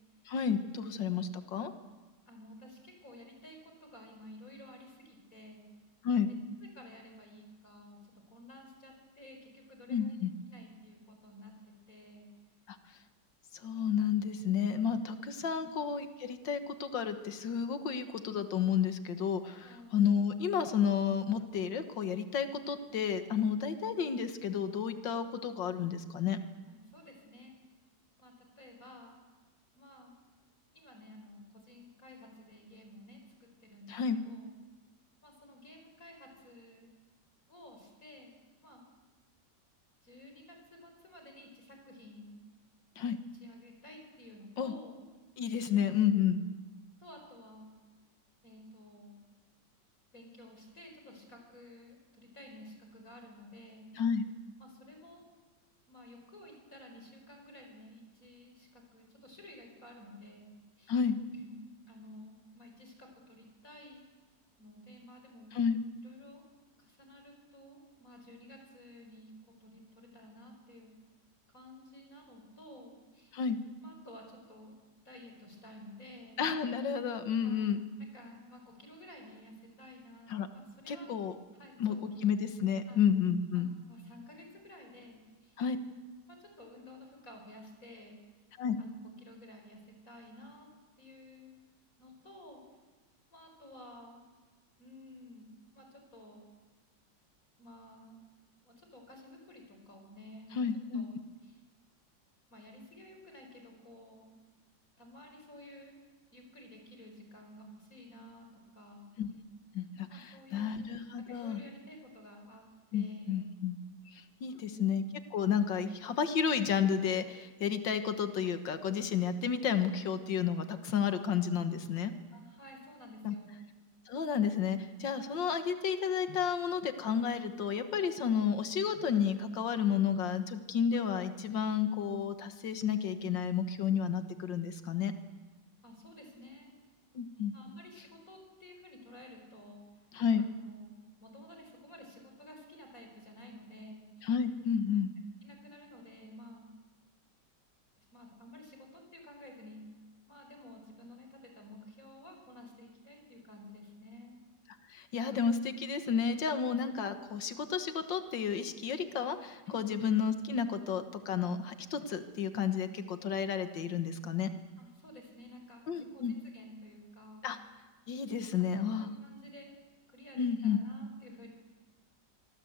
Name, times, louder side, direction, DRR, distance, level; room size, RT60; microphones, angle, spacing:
voice 1, 0.3-1.7 6.0-6.3 9.9-10.3 12.7-12.8 13.6-26.4 33.9-34.2 43.0-43.2 44.6-44.7 45.4-46.4 54.0-54.3 60.9-61.2 65.5-65.8 73.3-73.6 76.4-77.8 80.3-80.5 80.9-81.4 81.8-83.7 85.6-85.8 88.6-88.8 100.5-101.1 109.2-109.3 109.7-111.6 112.9-113.8 114.1-115.0 115.3-122.1 123.2-123.4 124.1-135.1 137.1-137.5 140.1-140.4 144.2-145.1 154.9-164.5 165.9-166.3 167.4-167.6 168.1-169.1 170.4-170.8, left 7 dB, 85° left, 9 dB, 2.1 m, -31 dB
voice 2, 2.3-5.6 6.7-8.0 8.3-10.1 10.5-12.3 15.2-15.3 15.5-15.8 19.6-20.0 26.7-27.5 28.2-29.2 29.7-30.2 30.7-34.5 35.2-36.9 37.5-38.3 38.6-38.8 40.0-42.4 43.4-45.0 47.0-47.7 48.4-49.2 50.1-53.9 54.6-55.2 55.9-60.5 60.8-61.0 61.3-61.5 61.9-64.0 64.6-65.5 66.0-66.4 66.8-69.3 69.6-70.9 71.5-73.4 73.8-74.7 75.1-76.4 77.4-77.7 78.1-81.1 81.6-82.4 82.9-83.1 83.5-85.6 86.3-88.2 88.8-90.7 91.0-91.5 92.0-92.6 93.3-94.2 94.8-96.5 97.6-98.2 98.6-100.7 100.9-101.1 101.4-101.6 102.5-104.4 105.0-105.9 106.3-108.5 108.7-109.1 110.1-110.8 111.2-112.6 112.9-113.5 114.4-114.9 122.3-123.6 135.8-136.7 137.5-139.8 140.4-144.3 145.4-146.7 148.0-149.8 150.3-154.4 159.7-160.0 164.8-167.5 168.6-169.7 170.1-171.5, left 1 dB, 45° left, 3 dB, 5.3 m, -53 dB
25.0 x 24.5 x 8.1 m, 1.3 s
omnidirectional pair, 1.9 m